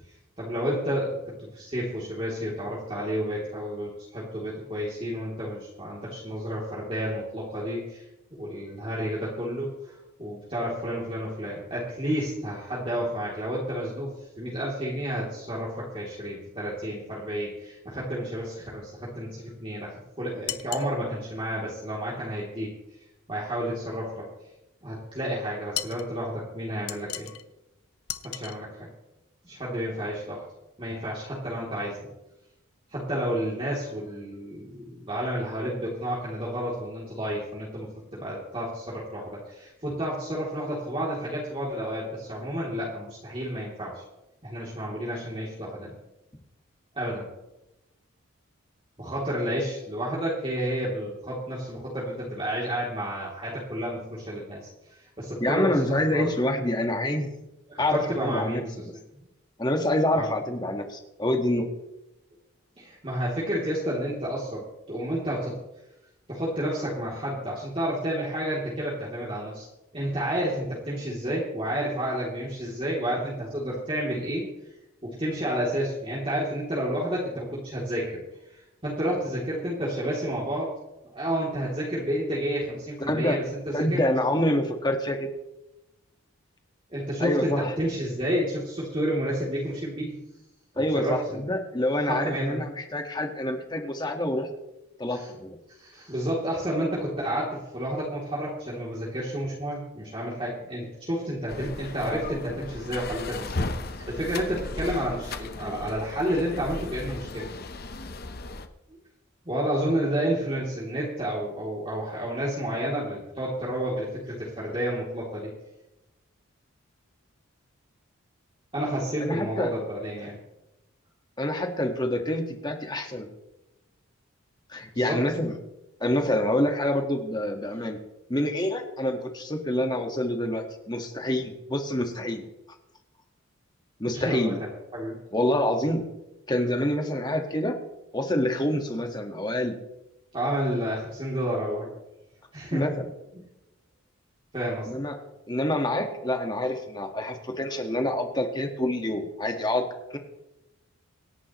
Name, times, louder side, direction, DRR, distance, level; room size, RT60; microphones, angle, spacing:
voice 1, 0.4-8.0 8.4-14.1 14.4-22.7 23.3-24.3 24.8-27.3 28.2-28.9 29.4-30.4 30.8-32.1 32.9-44.0 44.4-45.9 46.9-47.3 49.0-54.6 54.9-55.8 56.1-56.2 57.7-59.0 60.1-60.3 62.8-65.6 66.3-69.7 69.9-74.5 75.0-78.2 78.5-80.7 81.1-84.0 86.9-90.1 90.7-91.4 92.1-92.7 95.1-95.3 95.7-103.7 104.1-107.5 109.4-115.5 118.7-120.4 124.9-125.2 134.1-135.2 140.3-141.9 142.5-142.8 144.5-144.9, equal, 25° right, -6 dB, 3.0 m, -30 dB
sound 1, 20.5-20.9 25.7-26.1 26.9-27.5 28.1-28.6, left 12 dB, 85° left, 0.8 m, -34 dB
voice 2, 55.4-57.3 57.8-58.6 59.6-61.7 83.1-83.4 83.7-85.3 87.2-87.7 90.8-94.5 95.0-95.6 119.2-119.7 121.4-123.3 124.7-125.5 126.0-128.0 128.3-132.4 134.0-134.6 135.3-136.0 136.5-137.8 138.1-139.7 142.7-143.0 144.9-145.2 145.5-149.8 150.1-150.2, left 1 dB, 20° left, 4 dB, 1.6 m, -27 dB
sound 2, 101.5-108.7, left 2 dB, 45° left, 0.9 m, -36 dB
26.0 x 11.0 x 3.1 m, 0.94 s
head